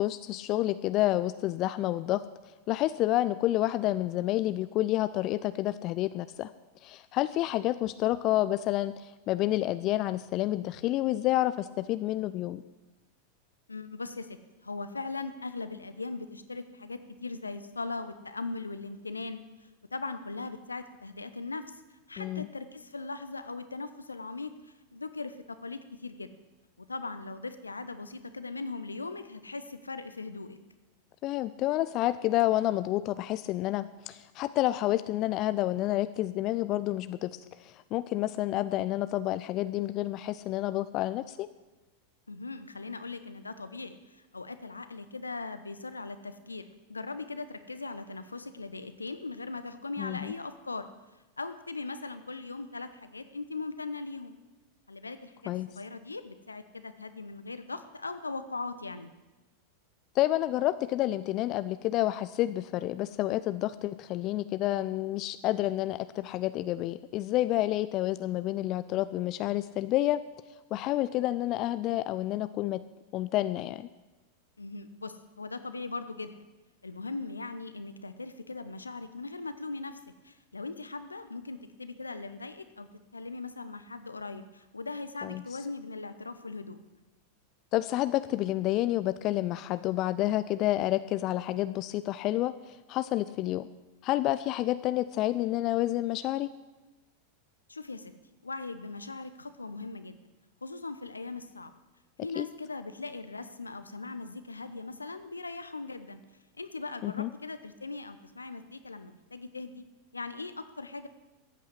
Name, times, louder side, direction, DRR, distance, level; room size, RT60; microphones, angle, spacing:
voice 1, 0.0-2.2 2.7-6.5 6.8-12.6 22.2-22.5 31.2-41.5 50.0-50.3 55.5-55.7 60.2-70.2 70.7-72.8 73.1-73.9 85.2-85.4 87.7-93.7 94.0-96.5 102.4-102.5 107.0-107.3, left 15 dB, 40° left, 14 dB, 0.4 m, -29 dB
voice 2, 13.7-14.4 14.6-19.4 19.9-21.6 22.1-24.5 24.9-26.3 26.8-30.6 42.3-44.0 44.3-46.6 46.9-50.9 51.4-54.4 54.9-59.1 74.6-76.3 76.8-80.0 80.2-86.8 97.7-98.1 98.4-100.1 100.6-101.7 102.2-106.2 106.6-109.8 110.1-111.1, left 3 dB, 80° left, 11 dB, 1.0 m, -39 dB
14.5 x 8.5 x 7.9 m, 1.1 s
figure-of-eight pair, 90°, 0 cm